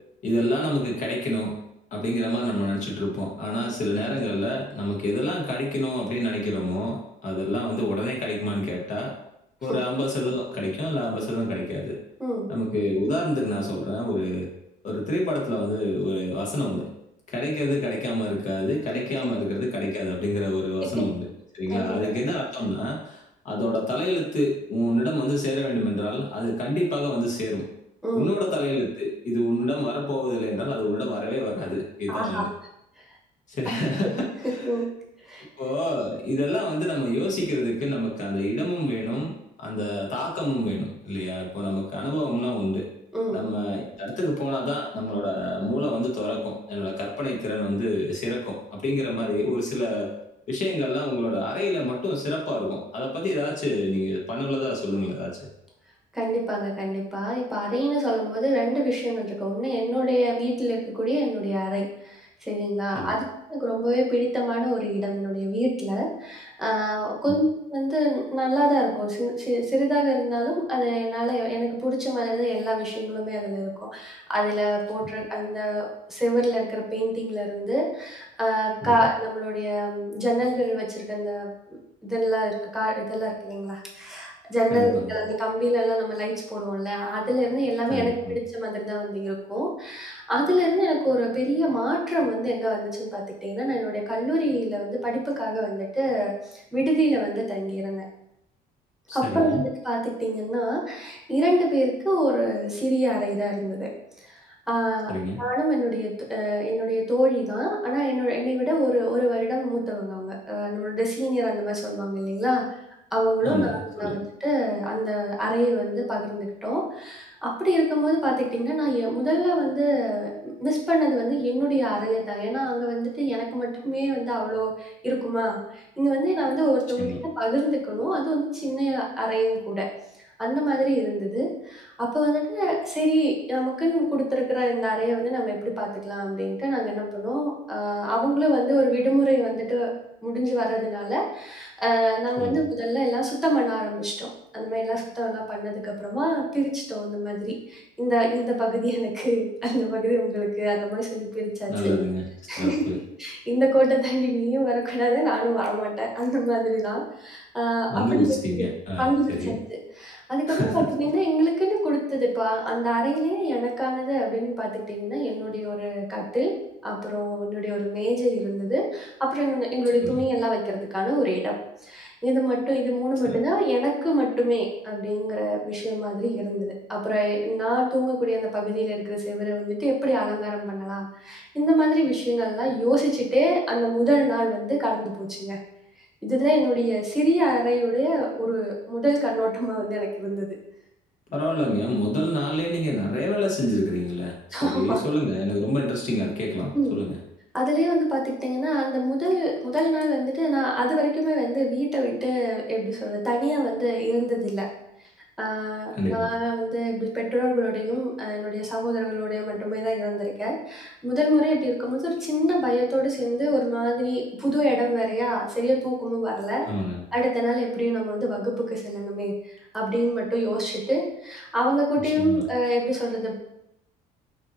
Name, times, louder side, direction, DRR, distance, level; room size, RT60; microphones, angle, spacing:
voice 1, 0.2-1.6 1.9-9.1 9.6-12.0 12.5-14.5 14.8-16.9 17.3-21.3 21.5-27.7 28.1-32.5 33.5-34.7 35.6-42.9 43.3-50.1 50.5-55.3 62.9-63.1 78.8-78.9 84.7-85.1 87.9-88.3 99.1-99.6 105.1-105.4 113.4-114.1 127.0-127.2 142.4-142.6 151.7-152.2 152.6-153.0 157.9-159.5 160.5-160.9 170.0-170.2 173.2-173.4 191.3-197.2 205.9-206.3 216.6-217.0 222.2-222.4, left 1 dB, 45° left, -1 dB, 1.3 m, -27 dB
voice 2, 21.7-22.1 28.0-28.3 32.1-32.5 34.6-34.9 35.3-35.5 43.1-43.4 56.1-63.2 63.5-67.4 67.7-81.5 82.0-98.0 99.1-103.9 104.3-104.4 104.7-105.1 105.4-112.6 113.1-129.8 130.4-139.9 140.2-144.3 144.5-152.0 152.5-152.8 153.2-158.3 158.5-158.7 159.0-159.6 159.9-166.5 166.8-171.5 171.8-185.6 186.2-190.5 194.5-195.0 196.7-197.0 197.5-204.7 205.4-216.6 217.1-223.3, equal, ahead, -4 dB, 1.2 m, -25 dB
5.5 x 3.0 x 2.7 m, 0.82 s
cardioid pair, 110°, 17 cm